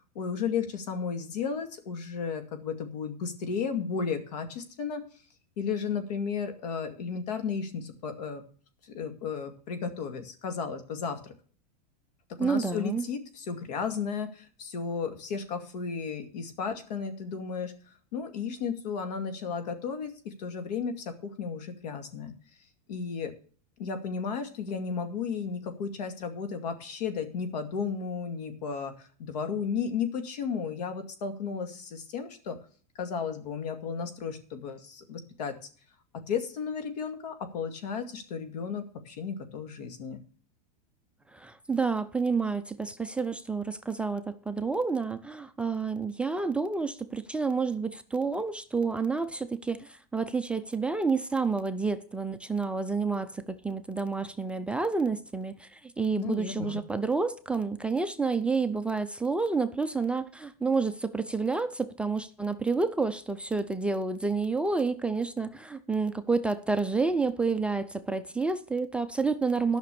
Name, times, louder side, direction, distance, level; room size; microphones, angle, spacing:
voice 1, 0.2-5.0 5.6-8.4 8.8-11.3 12.4-17.7 18.1-22.3 22.9-23.3 23.8-32.6 33.0-35.5 36.1-40.2 56.1-56.8, left 6 dB, 70° left, 2.3 m, -34 dB
voice 2, 12.4-13.0 41.3-69.8, right 4 dB, 5° right, 0.4 m, -29 dB
12.5 x 6.0 x 6.9 m
supercardioid pair, 145°, 21 cm